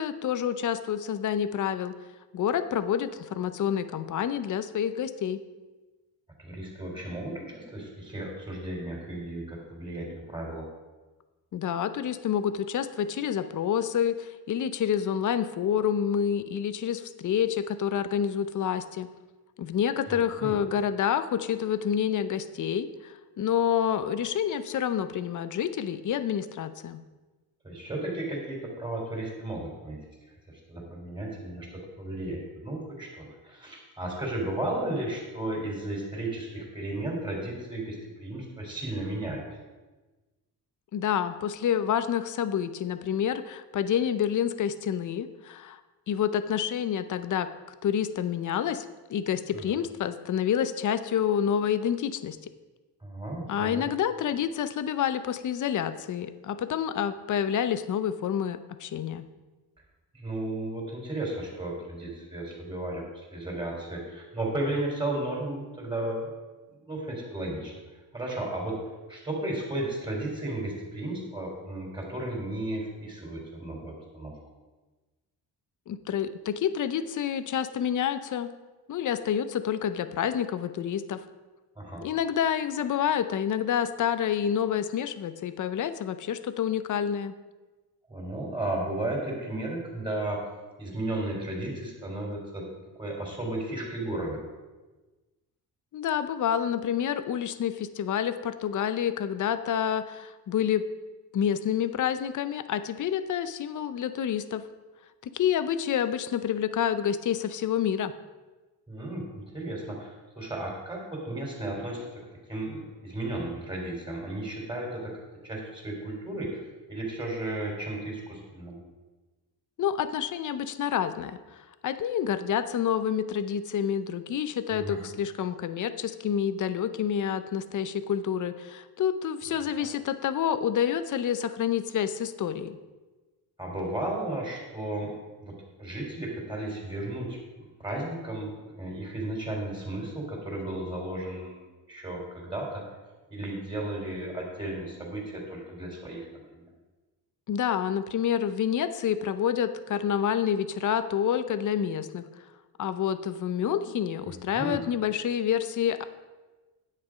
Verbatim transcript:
тоже участвуют в создании правил. Город проводит информационные кампании для своих гостей. А туристы вообще могут участвовать в таких обсуждениях и как-то влиять на правила? Да, туристы могут участвовать через опросы, или через онлайн-форумы, или через встречи, которые организуют власти. В некоторых э, Мгм. городах учитывают мнение гостей, но решения все равно принимают жители и администрация. То есть все-таки какие-то права туристы могут иметь, если хотят что-то поменять или на что-то повлиять. Ну, хоть что-то. А скажи, бывало ли, что из-за исторических перемен традиции гостеприимства сильно менялись? Да, после важных событий, например, падения Берлинской стены, и вот отношение тогда к туристам менялось, и Мгм. гостеприимство становилось частью новой идентичности. Ага, А понял. иногда традиции ослабевали после изоляции, а потом а, появлялись новые формы общения. Ну, вот интересно, что традиции ослабевали после изоляции. Но появление в целом норм тогда, ну, в принципе, логично. Хорошо, а вот что происходит с традициями гостеприимства, м, которые не вписываются в новую обстановку? Тра- Такие традиции часто меняются, ну или остаются только для праздников и туристов. Ага. Иногда их забывают, а иногда старое и новое смешивается, и появляется вообще что-то уникальное. Понял. А бывают ли примеры, когда измененные традиции становятся такой особой фишкой города? Да, бывало. Например, уличные фестивали в Португалии когда-то были местными праздниками, а теперь это символ для туристов. Такие обычаи обычно привлекают гостей со всего мира. М, интересно. Слушай, а как вот местные относятся к таким измененным традициям? Они считают это как-то частью своей культуры или все же чем-то искусственным? Ну, отношения обычно разные. Одни гордятся новыми традициями, другие считают их Мгм. слишком коммерческими и далекими от настоящей культуры. Тут все Ясно. зависит от того, удается ли сохранить связь с историей. А бывало, что вот жители пытались вернуть праздникам э, их изначальный смысл, который был заложен еще когда-то, или делали отдельные события только для своих, например? Да, например, в Венеции проводят карнавальные вечера только для местных, а вот в Мюнхене устраивают Мгм. небольшие версии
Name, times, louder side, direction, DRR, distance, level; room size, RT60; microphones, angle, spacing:
voice 1, 0.0-1.9 2.3-5.4 11.5-19.1 19.6-27.0 40.9-45.8 46.1-47.5 47.8-52.4 53.5-59.3 75.9-78.5 78.9-81.2 82.0-87.3 95.9-100.8 101.3-104.6 105.2-108.1 119.8-132.8 147.5-152.2 152.8-156.1, left 9 dB, 50° left, 12 dB, 0.7 m, -28 dB
voice 2, 6.4-10.7 20.1-20.5 27.6-30.0 30.5-39.5 49.5-49.8 53.0-53.9 60.1-66.3 66.7-67.7 68.1-68.8 69.1-74.3 81.7-82.0 88.1-90.4 90.8-92.7 93.0-94.4 108.9-112.2 112.5-115.1 115.4-116.6 116.9-118.8 124.7-125.0 129.8-129.9 133.6-135.1 135.4-142.8 143.3-146.7 154.3-154.8, right 1 dB, 10° right, -1 dB, 3.4 m, -34 dB
9.7 x 7.8 x 5.0 m, 1.2 s
cardioid pair, 105°, 39 cm